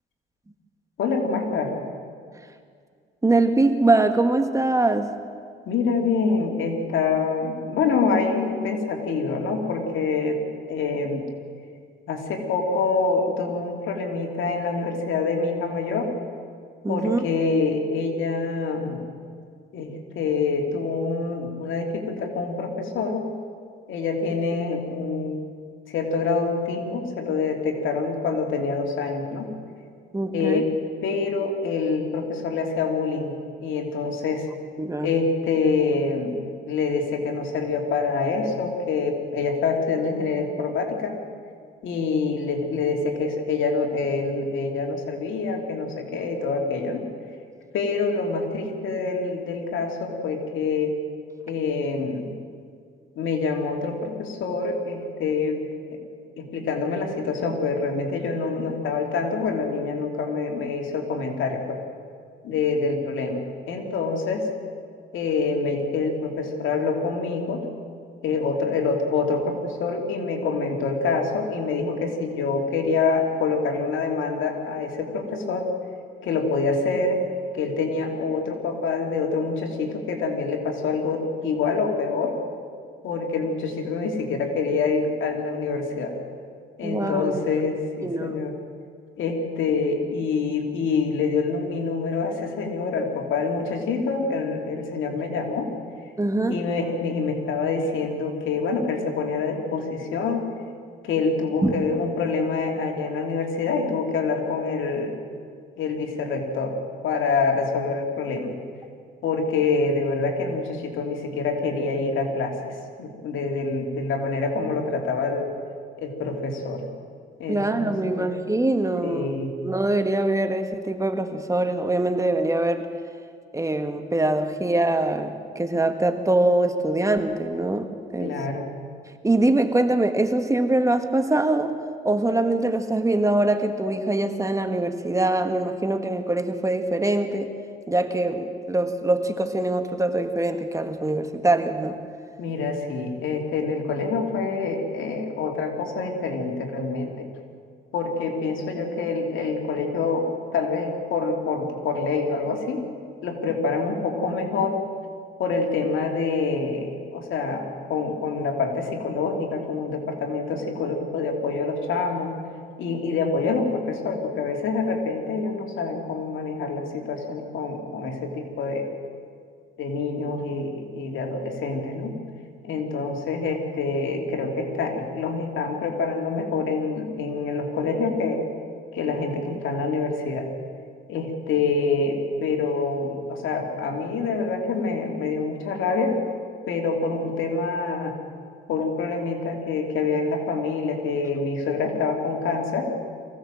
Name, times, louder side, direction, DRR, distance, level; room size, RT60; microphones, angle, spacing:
voice 1, 1.0-1.7 5.7-10.4 10.7-11.2 12.1-16.1 16.9-19.0 19.7-23.3 23.9-25.4 25.9-29.5 30.3-30.7 31.0-33.3 33.6-34.5 35.0-36.4 36.7-41.2 41.8-47.0 47.7-51.0 51.5-52.3 53.1-55.7 55.9-56.0 56.4-61.8 62.4-63.4 63.7-64.5 65.1-67.6 68.2-75.7 76.2-77.2 77.5-82.3 83.0-86.1 86.8-88.5 89.2-95.7 96.5-100.5 101.0-105.2 105.8-106.8 107.0-108.6 109.2-112.7 113.0-115.5 116.0-116.8 117.4-118.3 119.0-119.5 128.2-128.7 142.4-147.3 147.9-152.8 153.2-154.8 155.4-162.3 162.8-168.9 169.8-172.1 172.6-178.4 178.9-180.5 181.1-186.2 186.7-188.2 188.7-192.9, left 4 dB, 80° left, 2 dB, 3.1 m, -26 dB
voice 2, 3.2-5.1 16.8-17.2 30.1-30.6 34.8-35.1 86.8-87.4 88.0-88.5 96.2-96.6 101.6-101.8 117.5-119.3 119.6-122.9 123.5-128.4 129.2-131.7 132.0-137.5 137.9-142.0, right 2 dB, 15° right, 7 dB, 1.6 m, -23 dB
23.5 x 16.5 x 7.7 m, 2.1 s
cardioid pair, 90°, 20 cm